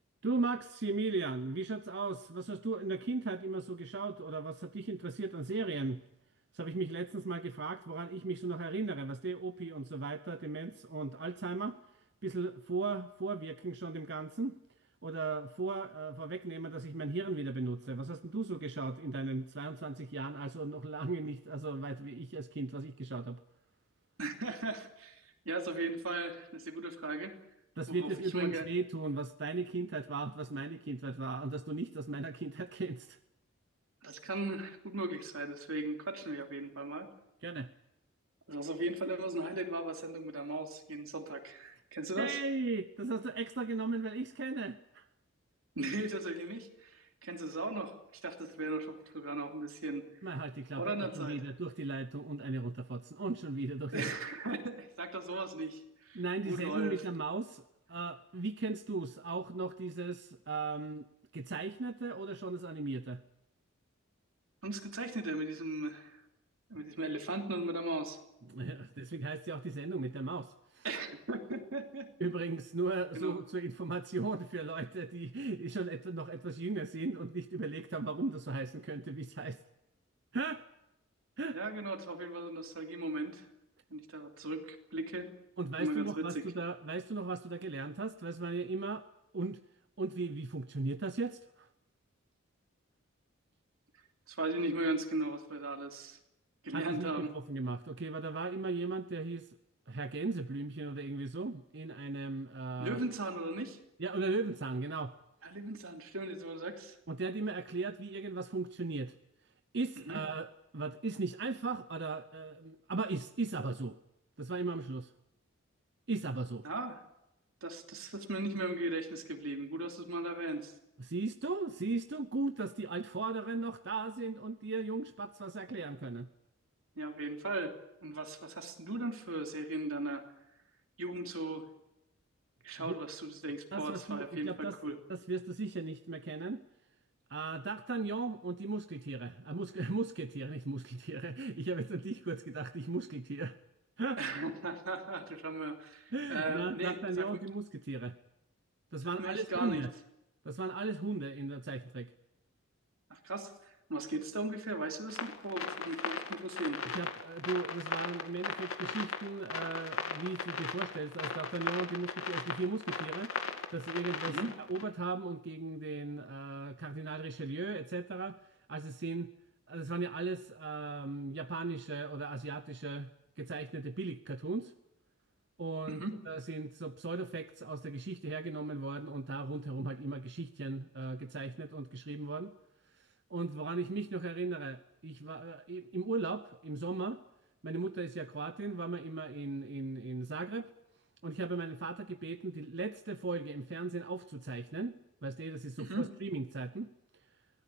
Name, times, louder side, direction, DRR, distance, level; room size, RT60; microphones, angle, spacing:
voice 1, 0.2-6.0 6.5-11.8 12.2-14.6 15.0-23.4 27.8-33.2 37.4-37.7 42.2-45.0 50.2-50.8 51.1-54.2 56.1-57.6 57.9-63.2 68.5-70.9 72.2-79.6 80.3-80.7 81.4-81.6 85.6-89.0 89.3-89.6 90.0-91.7 96.7-99.5 99.9-103.0 104.0-105.1 107.1-109.1 109.7-114.0 114.4-115.1 116.1-116.7 121.0-126.3 132.8-133.0 133.7-134.8 135.1-136.6 137.3-143.6 144.0-144.2 146.1-148.2 148.9-149.9 150.4-152.1 156.9-163.3 163.7-168.4 168.7-169.3 169.7-173.1 173.4-174.7 175.6-182.5 183.0-187.2 187.6-190.7 191.2-196.9, right 3 dB, 55° right, 10 dB, 0.7 m, -37 dB
voice 2, 24.2-27.3 27.9-28.7 34.0-37.1 38.5-42.4 45.7-50.1 50.8-51.5 53.9-57.0 64.6-66.2 66.7-68.2 70.8-72.1 73.1-73.4 81.5-83.4 83.9-85.3 85.8-86.4 94.3-96.2 96.6-97.3 102.8-103.8 105.4-106.9 110.1-110.2 116.6-117.0 117.6-120.7 127.0-127.8 128.0-130.2 131.0-131.6 132.6-135.0 144.2-147.2 149.2-149.8 153.1-156.8 164.3-164.5 175.9-176.2 195.8-196.1, right 2 dB, 85° right, 4 dB, 3.1 m, -37 dB
sound 1, 155.1-164.8, left 5 dB, 85° left, 2.3 m, -37 dB
24.0 x 17.5 x 8.6 m, 0.87 s
head